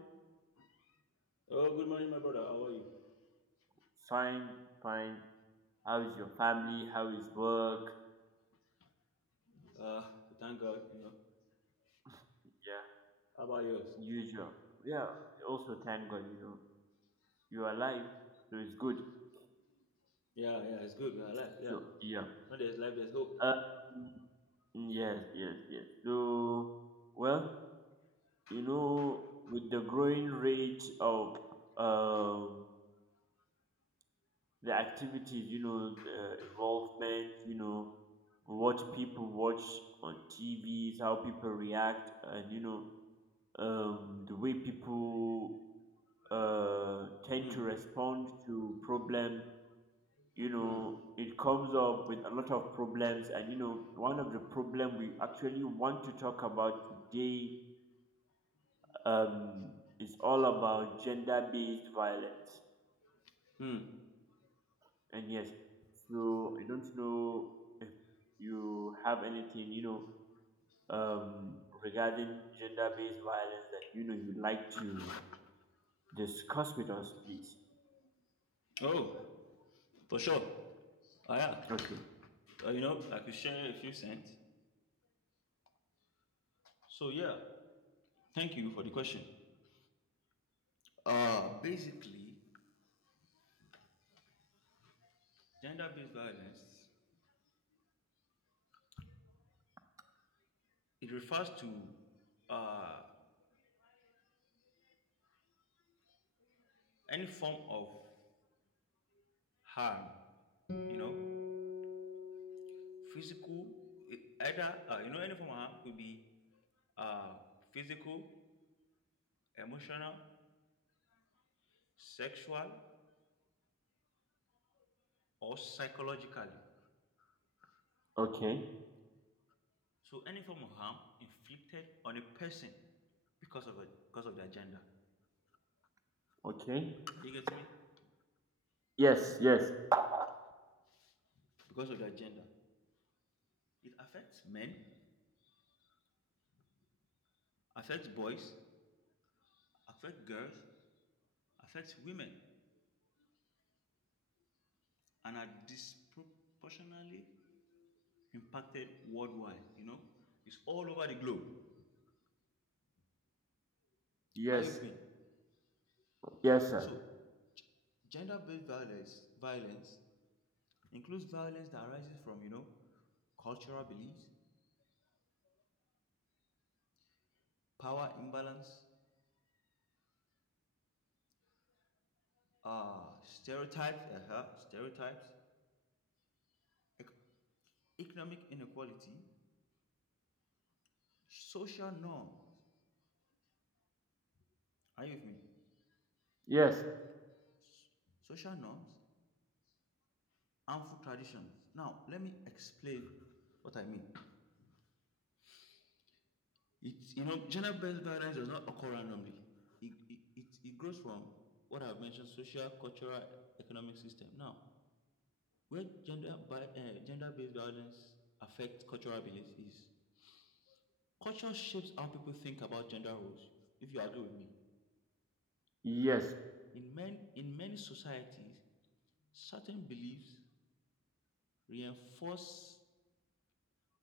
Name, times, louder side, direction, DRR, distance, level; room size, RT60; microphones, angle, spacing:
voice 1, 1.5-2.9 9.5-11.1 13.3-14.3 20.4-21.8 22.5-23.3 28.5-28.7 29.0-29.1 32.2-32.3 36.0-36.6 46.2-46.4 47.1-47.7 50.2-50.9 52.4-52.5 53.0-53.8 58.8-59.0 63.0-63.1 63.6-63.9 73.8-73.9 74.7-75.3 76.1-76.2 77.1-77.4 77.9-78.0 78.7-79.3 79.9-80.5 81.0-82.1 82.5-84.3 86.8-87.5 88.3-89.3 91.1-92.3 93.7-93.9 94.1-94.2 94.8-94.9 95.5-96.9 99.0-99.1 101.0-102.1 102.5-103.0 103.8-104.0 107.1-108.0 109.6-110.1 110.9-111.2 113.1-113.7 114.1-116.2 117.0-117.4 117.7-118.2 119.5-120.2 122.0-122.8 125.4-126.6 130.0-132.7 133.5-134.8 137.2-137.7 141.6-142.5 143.8-144.8 147.8-148.5 149.9-150.6 151.6-152.3 155.2-156.3 156.6-157.9 158.3-160.0 160.5-161.4 164.5-164.9 166.9-167.0 168.1-170.0 170.9-172.7 173.4-174.3 177.8-178.8 182.6-185.2 187.0-187.1 188.0-189.2 191.3-192.3 195.0-195.4 197.7-197.8 198.3-198.9 200.7-203.1 203.6-204.3 205.5-205.8 206.8-209.4 209.8-211.3 211.7-213.3 213.7-214.6 215.7-218.1 218.4-219.8 220.2-220.8 221.2-223.5 223.8-224.5 226.7-228.6 229.3-230.4 231.7-232.8, left 4 dB, 75° left, 11 dB, 0.6 m, -43 dB
voice 2, 4.1-4.5 4.8-5.2 5.8-7.8 12.1-12.2 12.6-12.9 14.0-14.5 14.8-16.6 17.5-18.0 18.5-19.0 21.7-22.3 23.4-23.5 23.9-24.1 24.7-26.7 27.2-27.4 28.5-29.2 29.5-31.3 31.8-32.6 34.6-37.8 38.5-41.9 42.2-42.8 43.6-45.5 46.3-49.4 50.4-50.9 51.2-56.7 57.1-57.5 59.0-59.7 60.0-62.6 65.1-65.5 66.1-67.4 67.8-67.9 68.4-70.0 70.9-75.1 76.1-77.5 81.7-81.8 128.2-128.6 136.4-136.9 139.0-140.3 164.4-164.6 166.4-166.9 196.5-196.8 225.8-226.3, right 2 dB, 15° right, 8 dB, 0.4 m, -36 dB
Acoustic guitar, 110.7-114.4, left 5 dB, 45° left, 1.1 m, -45 dB
8.2 x 5.9 x 7.3 m, 1.3 s
head